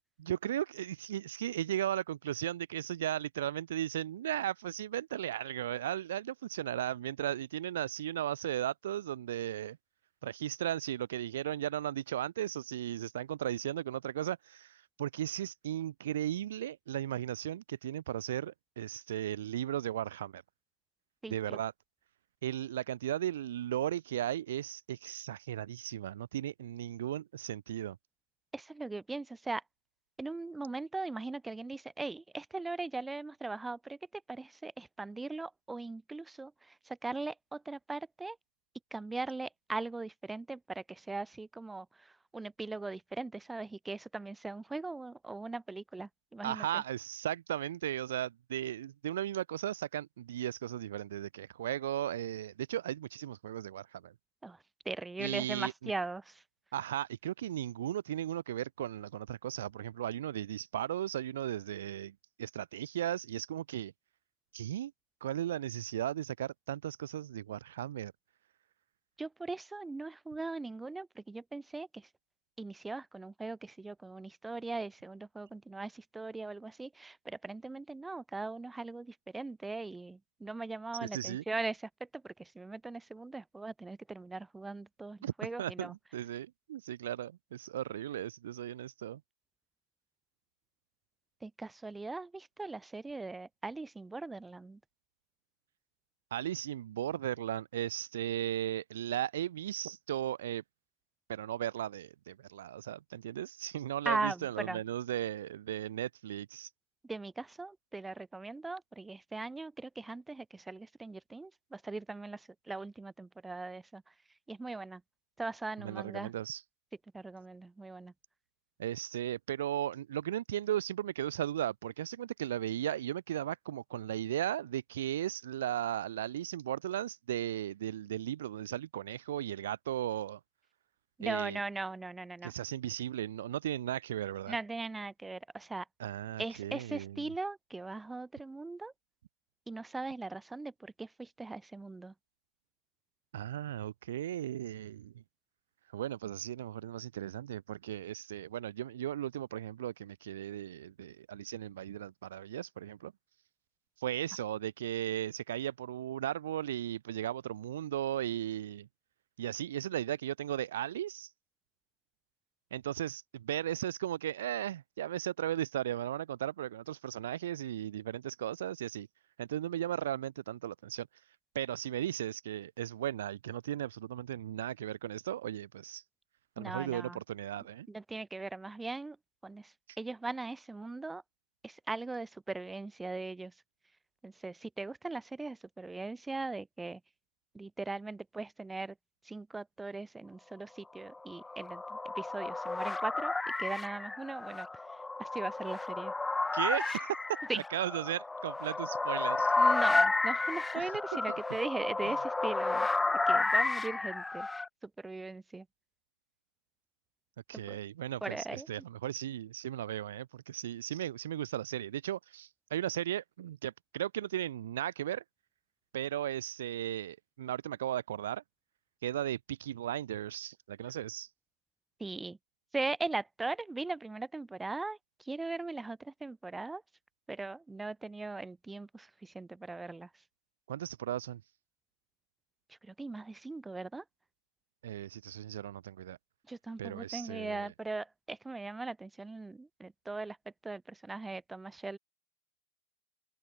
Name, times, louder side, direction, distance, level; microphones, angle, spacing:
voice 1, 0.2-9.8 10.2-20.4 21.3-21.7 22.4-28.0 46.4-54.1 55.2-55.9 56.7-63.9 64.5-64.9 65.2-68.1 81.0-81.4 85.2-85.3 85.6-89.2 96.3-100.6 101.3-106.7 115.8-116.6 118.8-130.4 131.2-131.6 132.4-134.6 136.0-137.3 143.3-145.2 145.9-153.1 154.0-158.9 159.4-161.3 162.7-169.1 169.4-171.1 171.5-176.0 176.6-177.9 196.5-199.5 200.7-200.8 207.5-215.2 215.9-218.4 219.0-221.3 230.7-231.4 234.8-236.2 236.8-237.7, right 11 dB, 60° right, 1.3 m, -36 dB
voice 2, 21.2-21.6 28.5-29.6 30.2-38.4 38.9-46.8 54.4-54.6 54.8-56.4 69.2-72.1 72.6-81.8 82.1-85.9 91.4-94.8 104.0-104.8 107.0-114.0 114.5-115.0 115.4-116.3 117.1-118.1 131.2-132.5 134.5-135.8 136.4-138.9 139.7-142.1 176.6-177.2 177.9-179.2 179.4-181.2 181.6-183.5 184.2-187.0 187.5-188.9 189.2-193.3 193.6-194.7 195.2-196.1 197.5-197.6 199.6-202.9 203.3-204.5 204.8-205.6 207.7-207.8 208.2-208.7 222.0-222.4 222.7-226.8 227.3-230.1 232.8-234.0 236.5-240.4 240.6-242.0, right 3 dB, 10° right, 1.6 m, -40 dB
sound 1, 191.2-204.7, left 3 dB, 10° left, 0.6 m, -31 dB
figure-of-eight pair, 90°, 0 cm